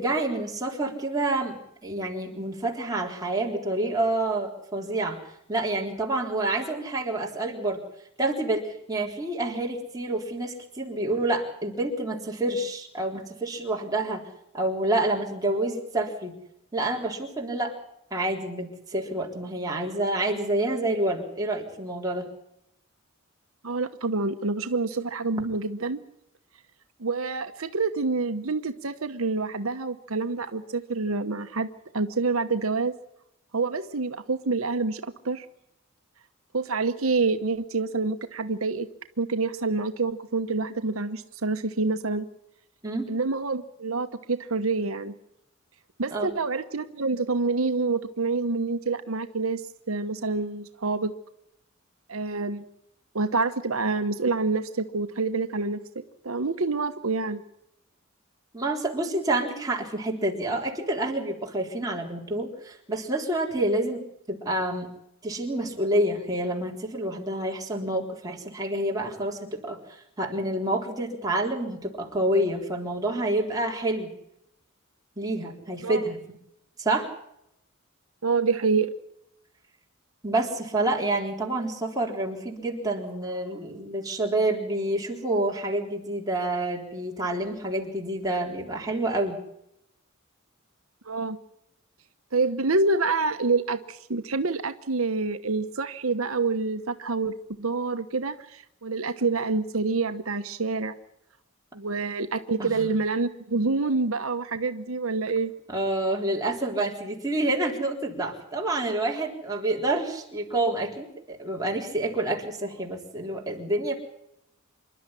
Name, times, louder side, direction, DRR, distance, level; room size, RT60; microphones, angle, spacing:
voice 1, 0.0-1.6 1.8-5.2 5.5-7.8 8.2-14.2 14.5-16.4 16.7-17.7 18.1-22.3 42.8-43.1 46.1-46.3 58.5-64.0 64.3-64.9 65.2-74.1 75.2-76.2 76.8-77.1 80.2-89.4 102.6-102.9 105.7-114.0, right 2 dB, 20° right, -1 dB, 3.8 m, -28 dB
voice 2, 23.6-26.0 27.0-32.9 33.5-35.5 36.5-38.9 39.2-42.3 43.1-45.1 46.0-51.1 52.1-52.6 53.1-57.4 75.8-76.0 78.2-78.9 91.0-91.4 92.3-97.3 97.6-101.0 101.7-105.5, right 3 dB, 80° right, 8 dB, 1.1 m, -27 dB
26.5 x 12.0 x 9.9 m, 0.81 s
head